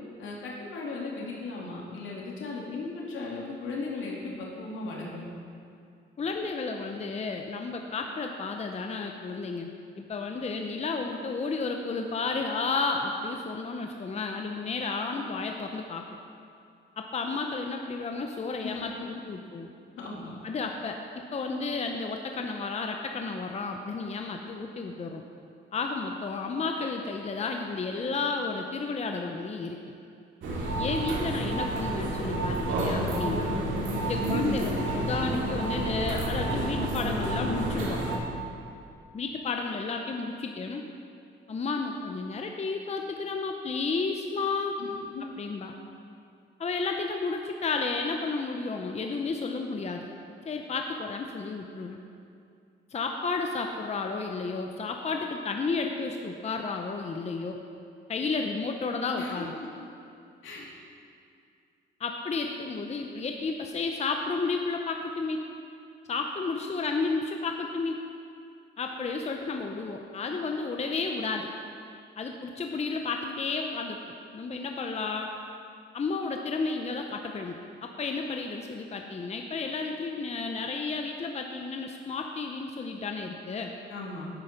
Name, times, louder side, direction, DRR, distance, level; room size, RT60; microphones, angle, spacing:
voice 1, 0.2-5.3 18.6-19.1 20.0-20.3 33.7-34.1 44.8-45.2 59.1-59.5 60.4-60.7 83.9-84.3, left 3 dB, 80° left, -3 dB, 2.6 m, -37 dB
voice 2, 6.2-16.0 17.0-19.7 20.4-25.2 25.7-29.8 30.8-33.7 34.1-38.0 39.1-40.8 41.5-44.8 45.4-45.7 46.6-50.1 50.5-52.0 52.9-57.6 58.1-59.6 62.0-65.4 66.1-68.0 68.8-71.5 72.2-74.0 74.3-75.3 75.9-83.7, left 4 dB, 35° left, 3 dB, 0.8 m, -32 dB
operation lisboa, 30.4-38.2, right 1 dB, 75° right, 2.2 m, -29 dB
9.8 x 8.8 x 5.9 m, 2.5 s
cardioid pair, 90°, 20 cm